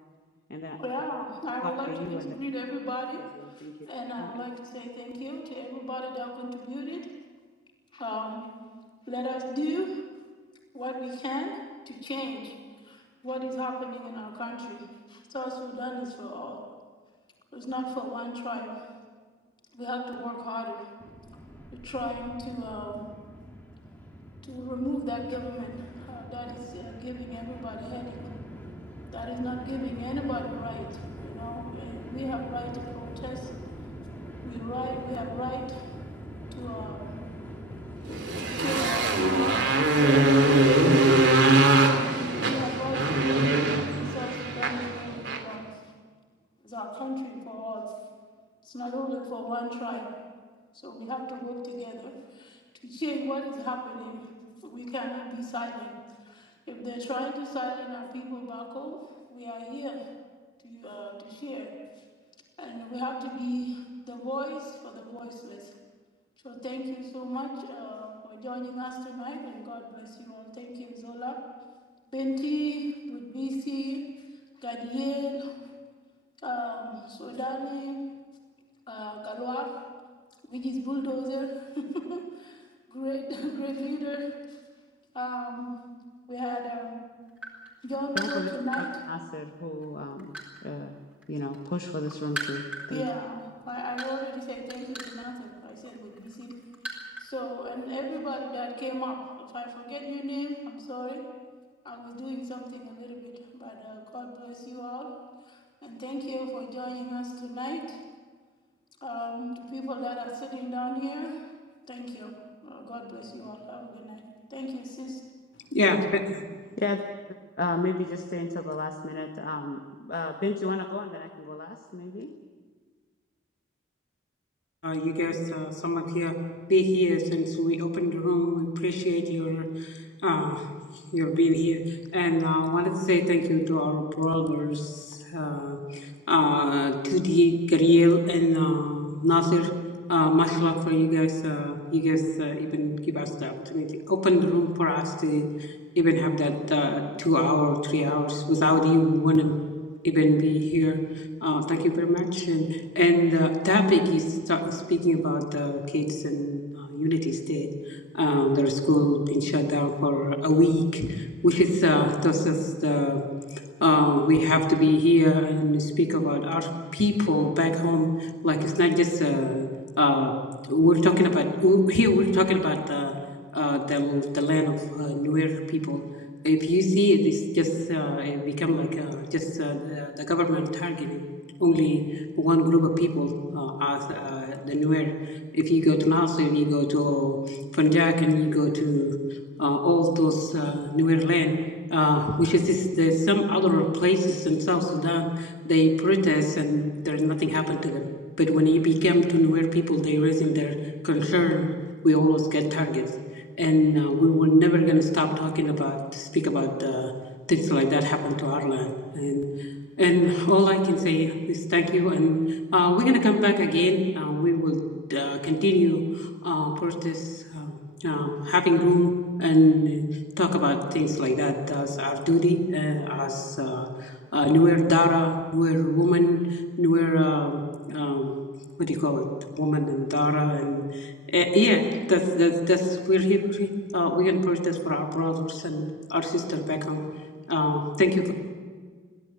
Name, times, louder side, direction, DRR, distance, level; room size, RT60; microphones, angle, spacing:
voice 1, 0.8-7.1 7.9-8.5 9.1-10.0 10.7-11.6 11.9-12.6 12.8-16.6 17.5-18.9 19.7-20.9 21.7-23.1 24.4-28.3 29.1-33.5 34.4-35.9 36.5-37.1 38.1-40.9 41.9-45.8 46.6-47.9 48.6-50.1 50.7-54.3 54.6-56.0 56.2-59.0 59.3-60.1 60.6-62.0 62.6-65.7 66.4-71.4 72.1-74.3 74.6-75.8 76.4-78.1 78.9-79.8 80.5-84.6 85.1-85.7 86.3-87.0 87.8-88.9 92.9-96.6 97.2-101.2 101.8-105.1 105.5-108.0 109.0-111.5 111.9-112.4 112.6-114.2 114.5-115.2, equal, 25° left, 0 dB, 4.2 m, -35 dB
voice 2, 1.6-2.3 3.4-3.7 4.2-4.3 88.1-88.5 88.8-90.3 90.6-91.0 91.3-93.0 116.8-117.0 117.6-122.3, left 2 dB, 50° left, 4 dB, 1.3 m, -33 dB
Train, 21.0-40.9, equal, 10° left, 2.8 m, -42 dB
Motorcycle, 38.1-45.5, right 2 dB, 75° right, 3.0 m, -22 dB
Wooden Windplay Mobile, 87.3-88.9 89.6-91.2 91.5-97.4 97.6-97.9, right 1 dB, 5° right, 4.3 m, -37 dB
voice 3, 115.7-116.4 124.8-126.3 126.7-130.7 131.1-139.7 140.1-149.5 150.0-163.2 163.5-169.7 170.0-170.3 170.7-173.1 173.5-176.0 176.4-181.3 181.6-191.5 191.9-198.1 198.4-201.7 202.0-203.1 203.3-207.1 207.5-214.8 215.1-219.1 219.4-220.0 220.4-227.6 227.9-228.3 228.8-229.2 229.6-235.8 236.1-237.0 237.5-238.3, left 1 dB, 80° left, 2 dB, 2.5 m, -23 dB
23.5 x 17.5 x 8.8 m, 1.5 s
head